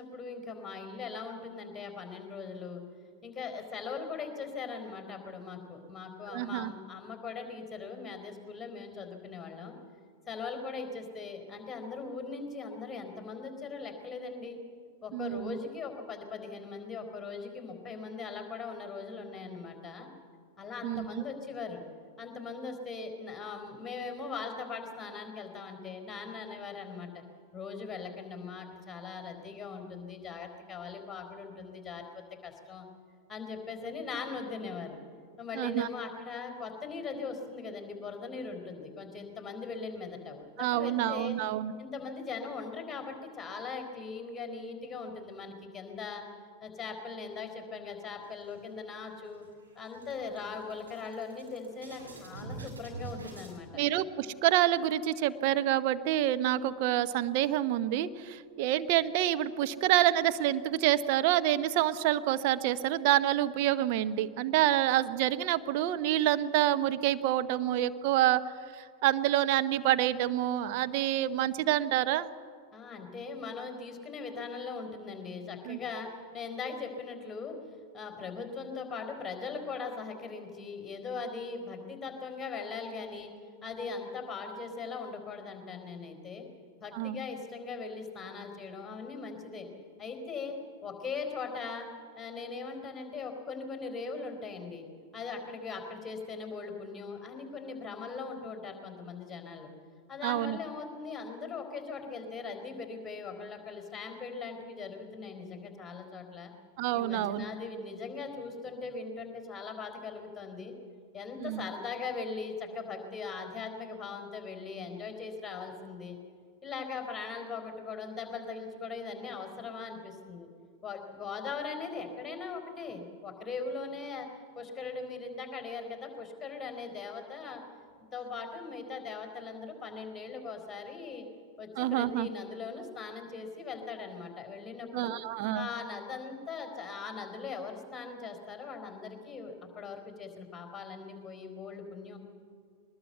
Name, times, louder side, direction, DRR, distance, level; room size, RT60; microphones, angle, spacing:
voice 1, 0.0-2.8 3.2-9.7 10.3-14.6 15.0-20.1 20.6-21.8 22.2-27.2 27.5-32.9 33.3-35.0 35.4-41.4 41.8-46.2 46.6-49.5 49.8-53.8 72.7-77.6 77.9-83.3 83.6-86.4 86.8-89.7 90.0-90.6 90.8-91.9 92.2-94.8 95.1-99.7 100.1-106.5 106.9-110.7 111.1-116.2 116.6-120.5 120.8-124.3 124.6-127.6 128.1-131.2 131.6-135.2 135.5-142.2, left 4 dB, 20° left, 5 dB, 4.3 m, -40 dB
voice 2, 6.3-6.7 15.1-15.6 20.8-21.1 35.5-35.9 40.6-41.7 53.7-68.4 69.0-72.3 75.7-75.8 86.9-87.2 100.2-100.6 106.8-107.4 111.4-111.6 131.8-132.3 134.9-135.7, right 13 dB, 45° right, 11 dB, 1.0 m, -27 dB
sound 1, 48.2-49.0 49.3-49.5 49.8-53.5, right 3 dB, 80° right, 5.8 m, -45 dB
22.5 x 20.5 x 8.0 m, 2.1 s
figure-of-eight pair, 90°, 0 cm